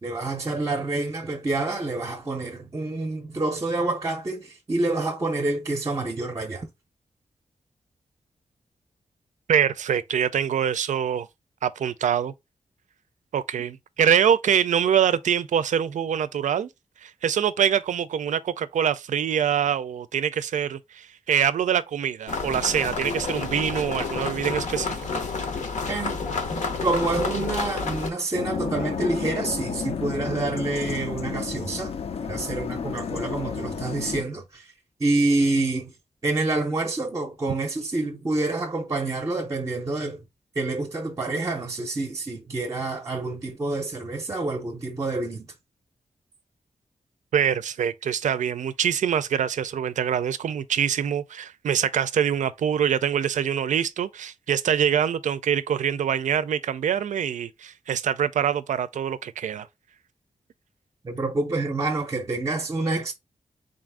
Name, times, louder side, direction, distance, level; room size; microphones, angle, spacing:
voice 1, 0.0-6.7 25.9-26.2 26.5-31.9 32.3-34.7 35.0-35.9 36.2-40.2 40.6-45.5 61.0-63.1, right 2 dB, 25° right, 0.6 m, -27 dB
voice 2, 9.5-11.3 11.6-12.3 13.3-16.7 17.0-24.9 47.3-59.7, right 8 dB, 85° right, 0.4 m, -24 dB
sound 1, 22.3-28.1, left 4 dB, 80° left, 0.8 m, -29 dB
City garden in the rain, 28.3-34.2, left 6 dB, 55° left, 0.4 m, -31 dB
3.8 x 2.5 x 3.4 m
wide cardioid pair, 175°, 12 cm